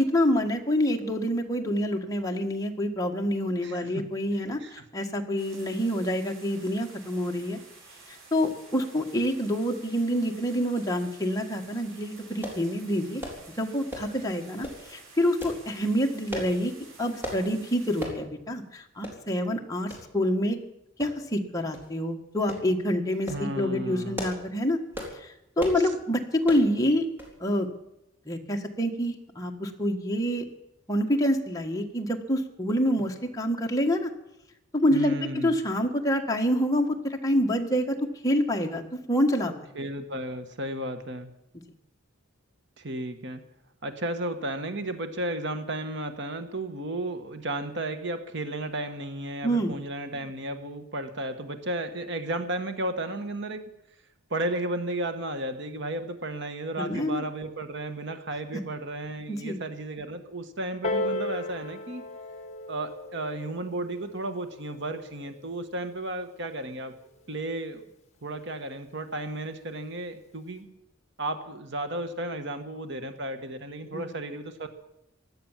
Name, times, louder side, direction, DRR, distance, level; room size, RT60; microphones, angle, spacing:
voice 1, 0.0-7.6 8.1-13.2 13.6-16.7 17.0-20.6 21.0-24.8 25.2-27.1 27.4-27.7 28.3-30.5 30.9-34.1 34.7-35.2 35.4-38.0 38.2-39.5 49.4-49.7 56.8-57.2 59.3-59.6 73.9-74.0, equal, 15° left, 2 dB, 1.6 m, -27 dB
sound 1, 5.4-18.0, right 3 dB, 85° right, 7.2 m, -51 dB
sound 2, 12.4-12.6 13.2-13.4 13.9-14.2 14.6-14.8 15.4-15.6 16.3-16.5 17.2-17.4 18.0-18.2 18.6-18.7 19.0-19.2 19.9-20.0 21.0-21.4 21.7-21.9 22.5-22.7 23.1-23.4 23.9-24.5 24.9-25.2 25.6-25.8 26.4-26.7 27.2-27.4 27.7-27.8, equal, 10° right, 4.1 m, -36 dB
voice 2, 23.3-24.2 25.8-25.9 34.9-35.5 39.7-41.3 42.8-43.4 43.8-53.6 54.3-62.0 62.7-66.9 67.3-67.9 68.2-70.7 71.2-74.7, right 1 dB, 60° right, 8 dB, 1.3 m, -33 dB
Piano, 60.8-66.0 66.9-67.0, left 2 dB, 35° left, 1.9 m, -36 dB
16.5 x 11.0 x 7.4 m, 0.83 s
head